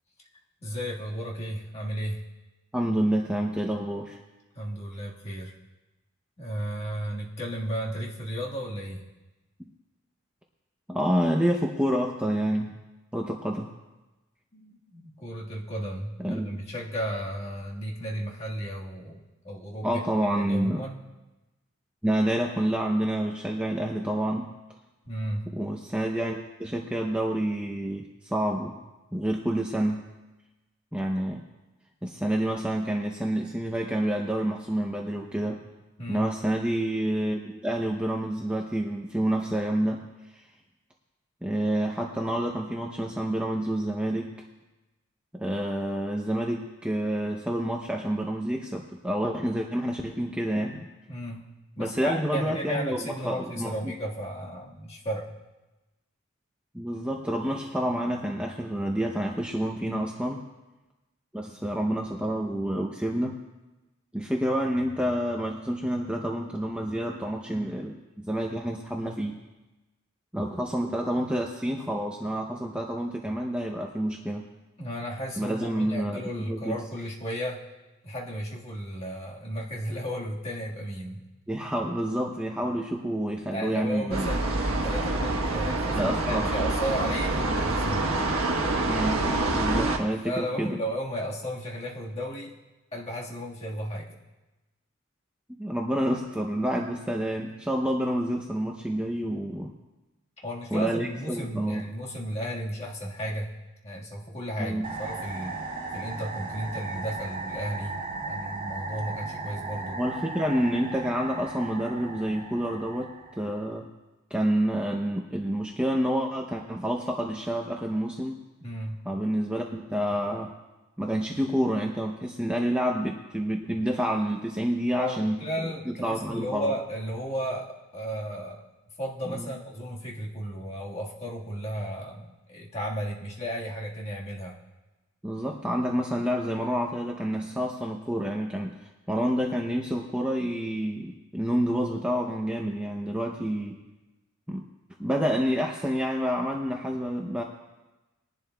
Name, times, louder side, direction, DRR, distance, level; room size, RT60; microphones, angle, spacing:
voice 1, 0.6-2.2 4.5-5.5 6.4-9.0 14.5-21.0 25.0-25.4 36.0-36.3 51.1-51.4 51.7-55.3 59.8-60.0 74.8-77.6 78.0-81.2 83.5-88.2 90.1-92.5 92.9-94.1 100.4-103.5 103.8-105.5 105.9-110.0 118.6-119.0 125.0-128.6 129.0-134.6, equal, 30° left, -3 dB, 1.6 m, -34 dB
voice 2, 2.7-4.2 10.9-12.7 13.1-13.7 16.2-16.5 19.8-20.8 22.0-24.5 25.5-28.8 29.1-30.0 30.9-31.4 32.0-35.6 36.1-40.0 41.4-44.3 45.3-50.9 51.8-53.9 56.7-60.4 61.3-63.4 64.1-69.4 70.3-74.5 75.4-76.2 76.5-76.8 81.5-84.3 85.9-86.5 88.9-89.2 89.5-90.8 95.6-99.7 100.7-101.9 104.6-104.9 110.0-113.9 114.3-118.4 119.1-120.5 121.0-125.4 125.9-126.7 129.3-129.5 135.2-143.8 144.5-144.7 145.0-147.4, equal, 5° right, 1 dB, 0.6 m, -28 dB
sound 1, 84.1-90.0, right 2 dB, 80° right, 1.2 m, -26 dB
sound 2, 104.8-113.7, right 3 dB, 40° right, 2.1 m, -36 dB
21.0 x 11.0 x 2.3 m, 1.1 s
head